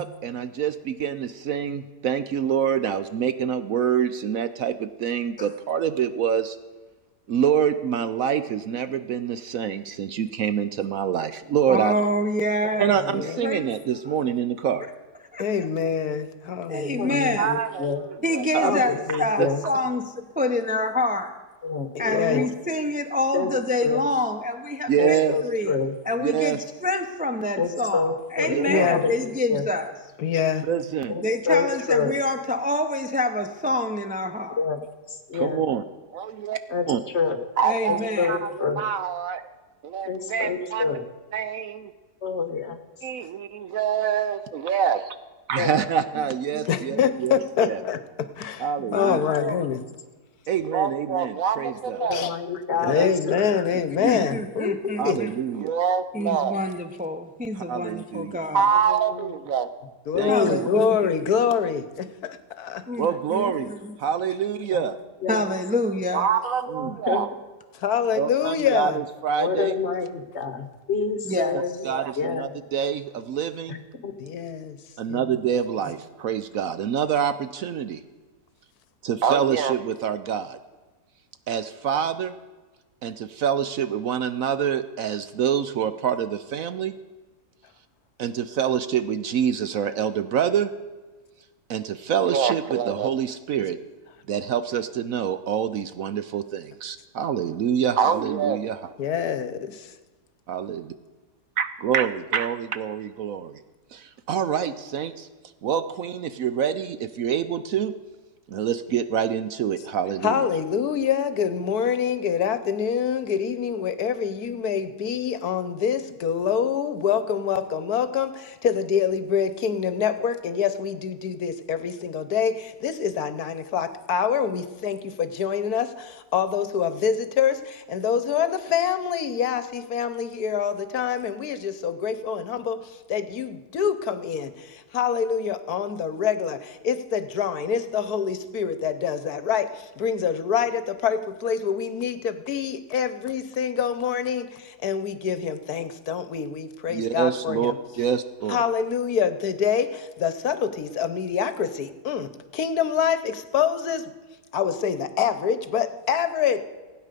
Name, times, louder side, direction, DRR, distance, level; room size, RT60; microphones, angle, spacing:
voice 1, 0.0-6.6 7.3-11.9 12.8-14.8 17.4-18.7 19.4-19.5 24.9-25.4 26.2-26.6 28.5-28.9 30.7-31.2 35.3-35.8 36.1-36.6 36.9-37.0 37.6-38.0 38.2-39.4 39.8-40.9 41.3-41.9 43.0-45.2 45.5-47.8 48.6-49.2 50.5-52.3 52.8-53.1 54.0-54.2 55.0-56.6 57.6-59.7 60.2-60.7 63.0-63.7 64.0-64.9 66.1-67.3 68.2-69.8 71.8-73.8 75.0-78.0 79.0-80.6 81.5-82.3 83.0-86.9 88.2-90.7 91.7-93.8 94.3-98.9 100.5-100.9 101.6-103.6 103.9-105.3 105.6-107.9 108.5-110.5 146.9-148.6, right 8 dB, 65° right, 12 dB, 0.9 m, -26 dB
voice 2, 11.7-12.9 13.4-13.7 14.0-14.2 15.3-15.4 16.7-17.6 18.2-20.0 20.4-21.3 22.0-25.8 26.0-29.9 31.2-34.6 37.6-38.4 46.5-47.0 48.8-49.7 54.0-55.3 56.1-58.7 60.3-61.1 62.9-63.9 65.3-66.3 71.2-71.6, left 1 dB, 15° right, 5 dB, 0.3 m, -27 dB
voice 3, 13.1-13.4 15.4-17.4 21.9-22.4 28.7-29.0 30.2-30.7 46.7-49.8 52.1-52.4 52.8-55.2 60.1-62.8 67.7-69.0 74.2-74.8 75.1-75.4 99.0-99.9 110.2-147.8 148.5-154.1 154.5-156.6, left 7 dB, 70° left, 12 dB, 1.3 m, -25 dB
voice 4, 17.0-18.0 18.6-19.6 21.6-21.9 22.3-22.5 23.3-23.5 23.8-24.0 25.0-25.9 27.6-29.6 31.1-32.1 34.6-34.8 35.3-35.6 36.7-36.8 37.1-37.4 37.9-38.8 40.1-41.0 42.2-42.8 45.6-45.7 49.4-49.5 52.0-53.5 58.9-59.0 60.1-60.4 60.6-60.8 64.7-64.9 65.2-65.4 66.8-67.2 69.4-71.7 72.2-72.5 74.0-74.1, left 5 dB, 45° left, 9 dB, 1.3 m, -27 dB
16.0 x 9.0 x 6.7 m, 1.3 s
omnidirectional pair, 1.8 m